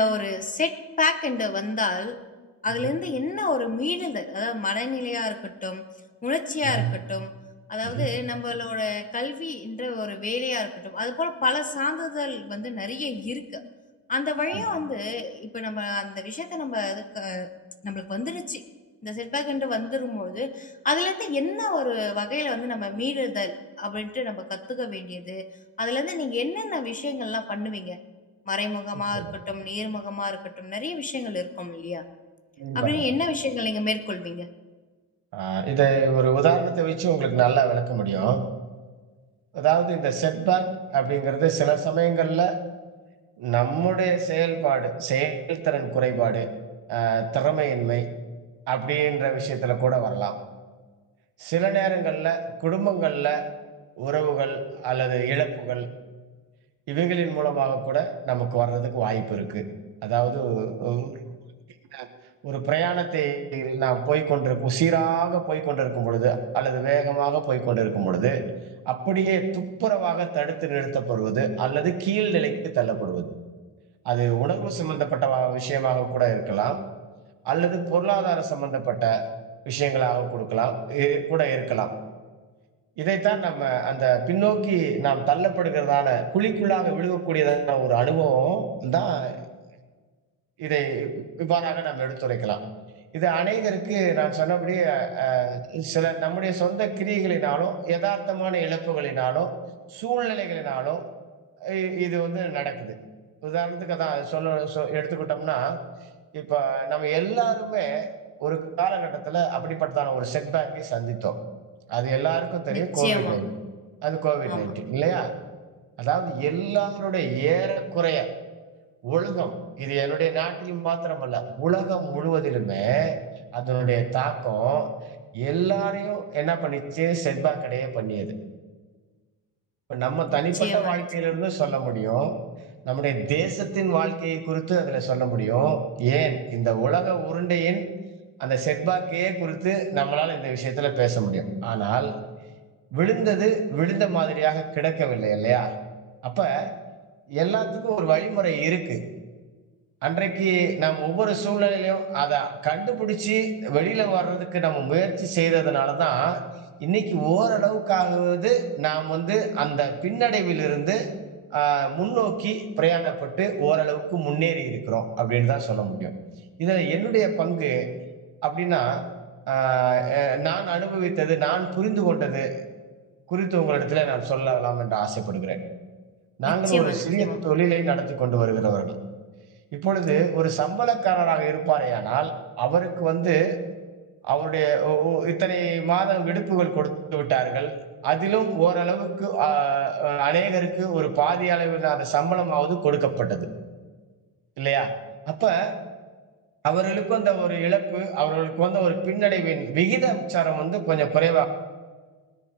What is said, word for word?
ஒரு set back என்று வந்தால், ம்ஹ்ம். அதுலேருந்து என்ன ஒரு மீளுதல், அதாவது மனநிலையா இருக்கட்டும், உணர்ச்சியா ம்ஹ்ம். இருக்கட்டும், அதாவது ம்ஹ்ம். நம்மளோட கல்வி என்ற ஒரு வேலையா இருக்கட்டும், அதுபோல பல சான்றிதழ் வந்து நெறைய இருக்கு. அந்த வழியா ம்ஹ்ம். வந்து இப்ப நம்ம அந்த விஷயத்த நம்ம அதுக்கு நம்மளுக்கு வந்துடுச்சு. இந்த செட்பேக்ன்ட்டு வந்துரும்போது, அதுலேருந்து என்ன ஒரு வகையில வந்து நம்ம மீளுதல் அப்படின்ட்டு நம்ம கத்துக்க வேண்டியது, அதுலேருந்து நீங்க என்னென்ன விஷயங்கள்லாம் பண்ணுவீங்க? மறைமுகமா நிச்சயமா. இருக்கட்டும், நேர்முகமா இருக்கட்டும், நெறைய விஷயங்கள் இருக்கும் இல்லையா? அப்படின்னு உண்மதான். என்ன விஷயங்கள் நீங்க மேற்கொள்வீங்க? ஆ இதை ஒரு உதாரணத்த வச்சு உங்களுக்கு நல்லா விளக்க முடியும். அதாவது இந்த செட்பேக் அப்படிங்கிறது சில சமயங்கள்ல நம்முடைய செயல்பாடு, செயல்திறன் குறைபாடு, அ திறமையின்மை அப்படின்ற விஷயத்துல கூட வரலாம். சில நேரங்கள்ல குடும்பங்கள்ல உறவுகள் அல்லது இழப்புகள் இவைகளின் மூலமாக கூட நமக்கு வர்றதுக்கு வாய்ப்பு இருக்கு. அதாவது ஒரு ஒரு பிரயாணத்தை நாம் போய்க் கொண்டிருக்கும் சீராக போய்க் கொண்டிருக்கும் பொழுது, அல்லது வேகமாக போய்க் கொண்டிருக்கும் பொழுது, அப்படியே துப்புரவாக தடுத்து நிறுத்தப்படுவது அல்லது கீழ்நிலைக்கு தள்ளப்படுவது. அது உணர்வு சம்பந்தப்பட்ட வ விஷயமாக கூட இருக்கலாம். அல்லது பொருளாதார சம்பந்தப்பட்ட விஷயங்களாக குடுக்கலாம் இ கூட இருக்கலாம். இதைத்தான் நம்ம அந்த பின்னோக்கி நாம் தள்ளப்படுகிறதான குழிக்குள்ளாக விழுகக்கூடியதான ஒரு அனுபவம் தான் இதை இவ்வாறாக நாம் எடுத்துரைக்கலாம். இது அநேகருக்கு நான் சொன்னபடி அ சில நம்முடைய சொந்த கிரியைகளினாலும், எதார்த்தமான இழப்புகளினாலும், சூழ்நிலைகளினாலும் இ இது வந்து நடக்குது. உதாரணத்துக்கு அதான் சொல்ல சொ எடுத்துக்கிட்டோம்னா, இப்ப நம்ம எல்லாருமே ஒரு காலகட்டத்தில அப்படிப்பட்டதான ஒரு செட்பேக்கை சந்தித்தோம். அது எல்லாருக்கும் தெரியும். கோவிட் நிச்சயமா. நைன்டீன் அது கோவிட் ஆமா. நைன்டீன் இல்லையா? அதாவது எல்லாருடைய ஏறக்குறைய உலகம், இது என்னுடைய நாட்டில் மாத்திரமல்ல, உலகம் முழுவதிலுமே அதனுடைய தாக்கம் எல்லாரையும் என்ன பண்ணிச்சு? செட்பேக் அடைய பண்ணியது. இப்ப நம்ம தனிப்பட்ட நிச்சயமா, நிச்சயமா. வாழ்க்கையிலிருந்து சொல்ல முடியும். நம்முடைய தேசத்தின் வாழ்க்கையை குறித்து அதுல சொல்ல முடியும். ஏன் இந்த உலக உருண்டையின் அந்த செட்பேக்கையே குறித்து நம்மளால இந்த விஷயத்துல பேச முடியும். ஆனால் விழுந்தது விழுந்த மாதிரியாக கிடக்கவில்லை இல்லையா? அப்ப எல்லாத்துக்கும் ஒரு வழிமுறை இருக்கு. அன்றைக்கு நாம் ஒவ்வொரு சூழ்நிலையிலும் அத கண்டுபிடிச்சு வெளியில வர்றதுக்கு நம்ம முயற்சி செய்ததுனால தான், இன்னைக்கு ஓரளவுக்காகவது நாம் வந்து அந்த பின்னடைவிலிருந்து அ முன்னோக்கி பிரயாணப்பட்டு ஓரளவுக்கு முன்னேறி இருக்கிறோம் அப்படின்னு தான் சொல்ல முடியும். இதுல என்னுடைய பங்கு அப்படின்னா, ஆ அ நான் அனுபவித்தது, நான் புரிந்து கொண்டது குறித்து உங்களிடத்திலே நான் சொல்லலாம் என்று ஆசைப்படுகிறேன். நாங்கள் ஒரு நிச்சயமா, சிறிய நிச்சயமா. தொழிலை நடத்திக் கொண்டு வருகிறவர்கள். இப்பொழுது ஒரு சம்பளக்காரராக இருப்பாரேயானால், அவருக்கு வந்து அவருடைய ஒ ஒ இத்தனை மாதம் விடுப்புகள் கொடுத்து விட்டார்கள். அதிலும் ஓரளவுக்கு அ அ அநேகருக்கு ஒரு பாதி அளவிலான சம்பளமாவது கொடுக்கப்பட்டது. இல்லையா? அப்ப அவர்களுக்கு வந்த ஒரு இழப்பு, அவர்களுக்கு வந்த ஒரு பின்னடைவின் விகிதாச்சாரம் வந்து கொஞ்சம் குறைவா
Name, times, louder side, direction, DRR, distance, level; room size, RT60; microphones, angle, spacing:
voice 1, 0.0-2.2 2.6-5.8 6.2-7.3 7.7-13.6 14.1-17.5 17.8-18.6 19.0-25.4 25.8-28.0 28.5-32.0 32.7-34.5 112.7-113.4 114.5-114.7 130.3-131.4 176.4-177.4, left 3 dB, 20° left, 10 dB, 0.9 m, -29 dB
voice 2, 32.6-33.0 35.3-38.4 39.5-42.6 43.4-46.5 46.9-48.1 48.7-50.3 51.4-53.4 54.0-55.9 56.9-59.7 60.0-61.2 61.9-62.1 62.4-68.4 68.9-73.3 74.0-76.8 77.4-79.2 79.7-81.9 83.0-89.4 90.6-92.6 93.1-99.5 99.9-101.0 101.6-103.0 103.4-105.8 106.3-108.1 108.4-111.3 111.9-113.5 114.0-115.3 116.0-118.3 119.0-123.2 123.5-124.9 125.3-128.3 129.9-132.3 132.8-137.9 138.4-142.2 142.9-145.7 146.2-146.7 147.3-149.0 150.0-156.4 156.8-161.1 161.5-166.1 166.6-167.9 168.4-169.1 169.5-172.5 173.3-175.6 176.4-178.9 179.7-183.6 184.2-187.7 188.0-193.5 194.6-194.9 195.3-195.7 196.6-201.5, right 9 dB, 80° right, 8 dB, 1.3 m, -24 dB
19.5 x 10.0 x 4.4 m, 1.3 s
cardioid pair, 115°, 38 cm